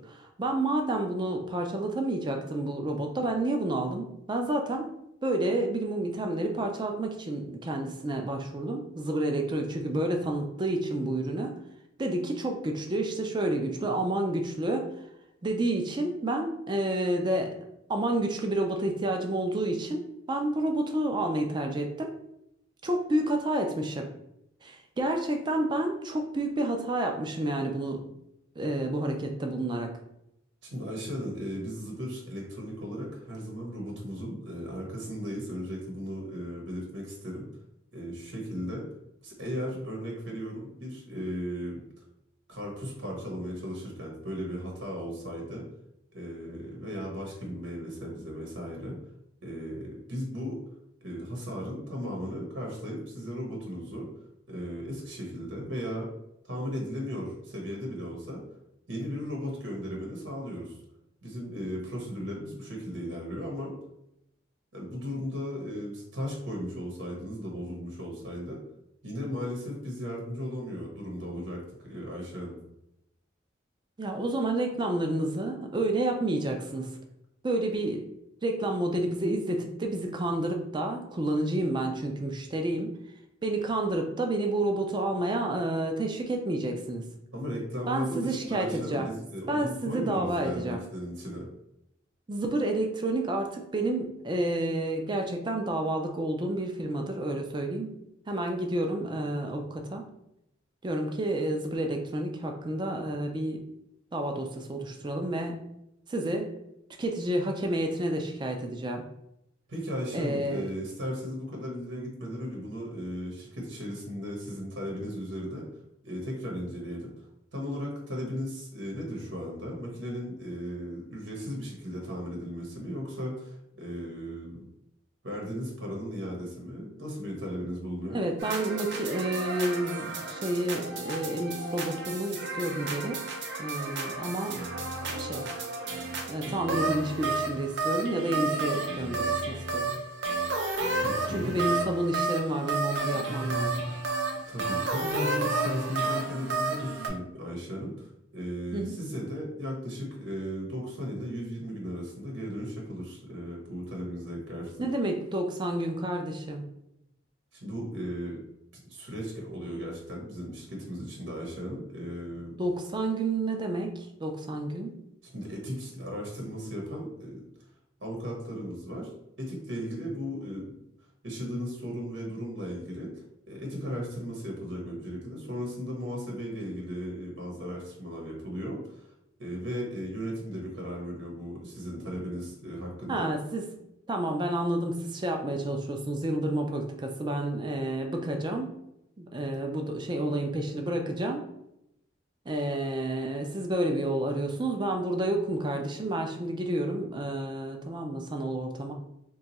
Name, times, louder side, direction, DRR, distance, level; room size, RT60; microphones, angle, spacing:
voice 1, 0.0-4.9 5.2-11.5 12.0-14.9 15.4-17.6 17.9-22.1 22.8-24.1 24.6-28.0 28.6-29.9 74.0-76.9 77.4-78.0 78.4-83.0 83.4-87.1 87.9-89.1 89.5-90.8 92.3-98.0 98.3-100.1 100.8-103.6 104.1-105.6 106.1-106.5 107.0-109.0 110.1-110.6 128.1-133.2 133.6-134.6 135.2-135.4 136.3-140.0 141.3-143.8 148.7-149.0 154.8-156.6 162.6-165.0 183.1-183.7 184.1-188.7 189.2-191.4 192.5-198.9, right 1 dB, 25° right, 3 dB, 0.4 m, -30 dB
voice 2, 30.6-37.5 37.9-38.9 39.2-41.8 42.5-45.6 46.1-49.0 49.4-50.6 51.0-54.1 54.5-56.1 56.4-58.4 58.9-60.8 61.2-63.7 64.7-68.6 69.0-72.6 87.3-91.5 109.7-115.6 116.0-117.3 117.5-124.6 125.2-128.2 141.0-141.6 144.5-154.7 157.6-158.4 158.9-162.6 165.2-167.4 168.0-169.1 169.4-170.7 171.2-179.1 179.4-183.3, equal, 90° right, -1 dB, 1.0 m, -36 dB
sound 1, 128.4-147.1, right 3 dB, 70° right, 0.6 m, -31 dB
2.8 x 2.3 x 4.0 m, 0.81 s
head